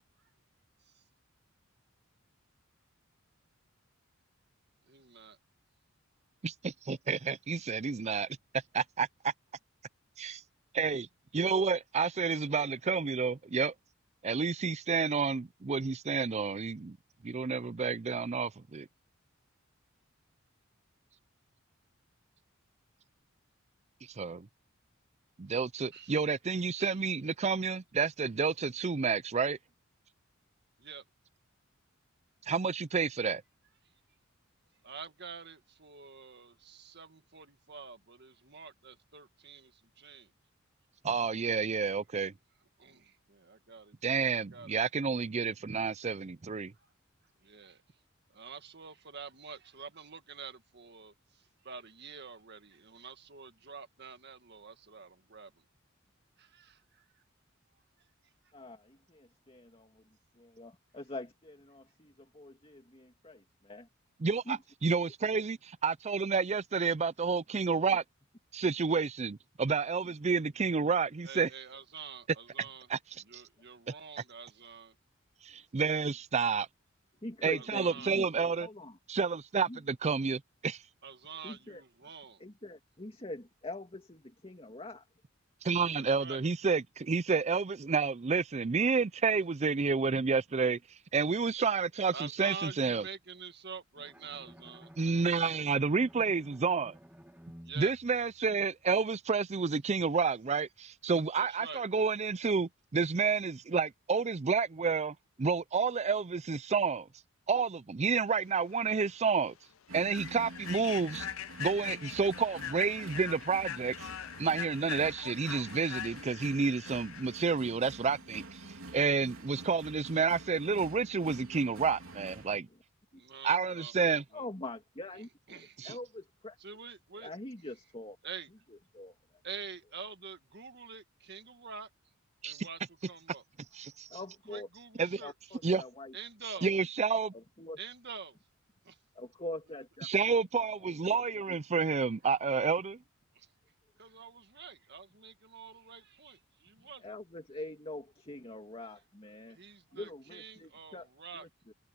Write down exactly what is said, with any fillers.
He's not. He said he's not. Hey, you know what? I said it's about to come, you know. Yep. At least he stand on what he stand on. He, he don't ever back down off of it. So Delta, yo, that thing you sent me, Nakamia, that's the Delta two Max, right? Yep. How much you pay for that? I've got it for seven forty-five, but it's marked as thirteen and some change. Oh yeah, yeah, okay. Yeah, I got it. Damn, I got yeah, it. I can only get it for nine seventy-three. Yeah, and I saw it for that much. So I've been looking at it for about a year already, and when I saw it drop down that low, I said, "All right, I'm grabbing it." Ah, he can't stand on what he stand on. It's like standing on Caesar Borgia being Christ, man. Yo, I, you know what's crazy? I told him that yesterday about the whole King of Rock situation, about Elvis being the King of Rock. He hey, said, hey, Azan, Azan, you're, you're wrong, Azan. Man, stop. Hey, tell him, tell him, Elder. Tell him, stop it, Nakamia. Azan, you're wrong. He said, he said Elvis is the King of Rock. Come on, Elder. He said, he said Elvis. Now listen, me and Tay was in here with him yesterday and we was trying to talk some sense into him. Making this up right now, nah, the replays was on. Yeah. This man said Elvis Presley was the King of Rock, right? So I, right. I start going into this man is like Otis Blackwell wrote all of Elvis's songs, all of them. He didn't write not one of his songs. And then he copied moves going so-called raised in the projects. I'm not hearing none of that shit. He just visited because he needed some material. That's what I think. And was calling this man. I said Little Richard was the King of Rock, man. Like, I don't understand. Oh my God. Elvis Presley. Wait, wait. Nah, he just talked. Hey, he just talk, hey, Elder, Google it, King of Rock, and watch what come up. Of course. Google yo, yo, shower. End of. Of course, that Shower Paul was lawyering for him, uh, uh, Elder. Because I was right. I was making all the right points. You wasn't. Elvis ain't no King of Rock, man. He's the Little King Richard, of Rock. Richard.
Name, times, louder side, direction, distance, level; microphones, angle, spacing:
voice 1, 4.8-5.4 25.9-26.2 26.8-27.0 30.8-31.0 34.8-40.3 42.8-44.7 46.8-46.9 47.4-47.8 48.3-55.6 56.4-57.2 71.2-72.9 73.2-74.9 77.5-78.2 81.0-82.4 85.9-86.4 92.1-94.9 97.6-97.9 101.4-101.8 109.0-109.1 123.1-124.5 125.5-126.0 126.6-127.3 128.2-128.5 129.4-131.9 132.4-132.8 133.1-133.4 134.1-134.2 134.5-135.3 136.1-136.7 137.8-138.4 138.8-139.0 143.3-143.5 144.0-147.0 149.5-151.5, right 6 dB, 55° right, 1.9 m, -47 dB
voice 2, 6.4-8.3 8.7-9.3 10.2-10.4 10.7-11.1 11.3-13.7 14.2-17.0 17.2-18.9 24.2-24.5 25.4-29.6 32.5-33.4 41.0-42.3 44.0-46.7 64.2-68.0 68.5-71.5 72.9-73.0 73.3-73.4 75.4-76.7 77.4-78.7 79.1-80.8 85.6-90.8 91.1-93.0 95.0-97.0 97.8-107.1 107.5-109.5 109.9-111.3 111.6-114.1 114.4-122.7 123.4-124.2 125.8-126.0 132.4-132.7 133.7-134.1 135.0-135.2 135.6-135.8 136.6-137.3 140.0-143.0, right 5 dB, 35° right, 0.5 m, -30 dB
voice 3, 58.5-60.0 60.3-63.9 64.5-64.6 67.9-68.0 75.5-75.6 77.2-78.3 78.6-79.0 79.7-79.8 81.4-81.8 82.4-85.1 118.6-118.7 122.7-122.8 123.1-123.2 124.3-126.6 127.2-128.2 128.7-129.2 134.1-134.7 135.2-136.2 137.3-137.8 139.1-140.1 141.5-141.6 147.0-149.6 149.9-151.1 151.3-151.7, left 2 dB, 25° left, 2.3 m, -44 dB
Bowed string instrument, 94.0-99.0, equal, 10° right, 1.6 m, -55 dB
Human voice / Train, 108.7-108.9 109.3-109.5 110.0-117.6, left 10 dB, 75° left, 0.5 m, -42 dB
sound 1, 109.9-122.6, right 2 dB, 90° right, 3.8 m, -49 dB
head